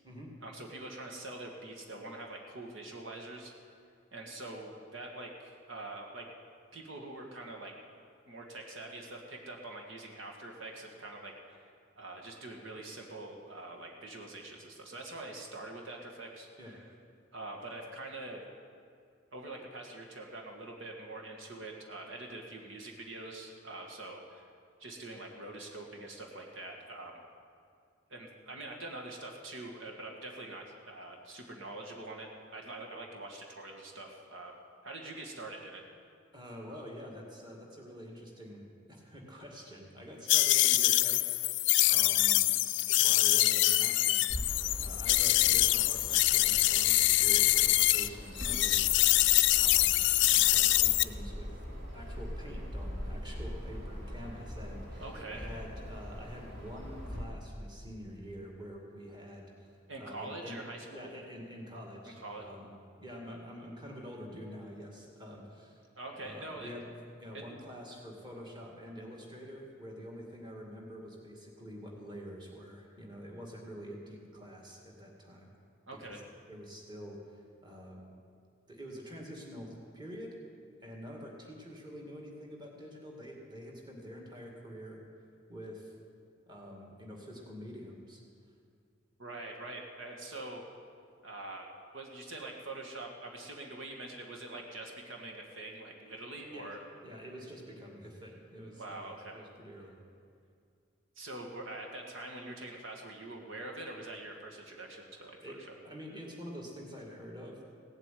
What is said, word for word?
Mm-hmm. Um, so people are trying to sell their beats that want to have like cool visualizers, and so that like uh, like people who were kind of like more tech savvy and stuff picked up on like using After Effects and kind of like uh, just doing really simple uh, like visualizations and stuff. So that's why I started with After Effects. Yeah. Uh, but I've kind of over like the past year or two, I've gotten a little bit more into it. Uh, I've edited a few music videos, uh, so just doing like rotoscoping and stuff like that. Um, And I mean, I've done other stuff too, but I'm definitely not uh, super knowledgeable on it. I, I like to watch tutorials and stuff. Uh, how did you get started in it? Uh, well, yeah, that's uh, that's a really interesting question. I got started in V F X um, while I was in Austin. Uh, I have a traditional background from education. I was uh, things with actual paint on actual paper canvas, and okay. I had uh, I had one class from senior year where we had in um, college in, or high school? Yeah, in, in college. In college. Um, yeah, I'm, I'm kind of an older dude now, I guess. Um, okay, uh, no. We it, had you know, it, one class for Photoshop and Illustrator, where the only thing I remember was basically what layers were. You know, it wasn't really a deep class at that time. Okay. It was still, um, it was a transitional period, and none of our teachers really knew anything about digital. They they had spent their entire career with Um, you know, physical mediums. Right, right. And so, uh, was you said like Photoshop? I'm assuming the way you mentioned it, was it like just becoming a thing, like literally, yeah. or? Yeah, it was just becoming a thing. It was. Wow. Uh, okay. It was pretty early. So at that time, when you were taking the class, were you aware of it, or was that your first introduction to like Photoshop? It, I mean, it's one of those things I'd heard of,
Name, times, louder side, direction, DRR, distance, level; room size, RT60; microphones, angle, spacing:
voice 1, 0.4-3.5 4.1-6.3 6.7-7.7 8.3-11.7 12.0-16.9 17.3-18.4 19.3-24.5 24.8-27.1 28.1-34.5 34.8-35.8 55.0-55.6 59.9-61.1 62.0-62.5 66.0-66.7 67.3-67.4 75.9-76.2 89.2-90.7 91.2-91.7 91.9-96.8 98.8-99.4 101.2-105.7, right 2 dB, 85° right, 1 dB, 2.0 m, -44 dB
voice 2, 36.3-38.6 38.9-41.4 41.8-42.5 42.9-44.4 44.8-50.0 50.3-51.6 51.9-60.6 60.9-62.7 63.0-65.8 66.2-66.9 67.2-75.5 75.9-76.2 76.5-78.1 78.7-80.4 80.8-85.0 85.5-85.9 86.5-88.2 96.5-96.8 97.0-100.0 105.4-107.6, equal, 25° right, 0 dB, 2.2 m, -47 dB
sound 1, 40.3-48.1 48.4-51.0, left 17 dB, 65° left, 0.4 m, -25 dB
Bird vocalization bird call bird song, 44.3-57.2, equal, 70° right, 3.2 m, -42 dB
16.5 x 8.1 x 9.3 m, 2.3 s
head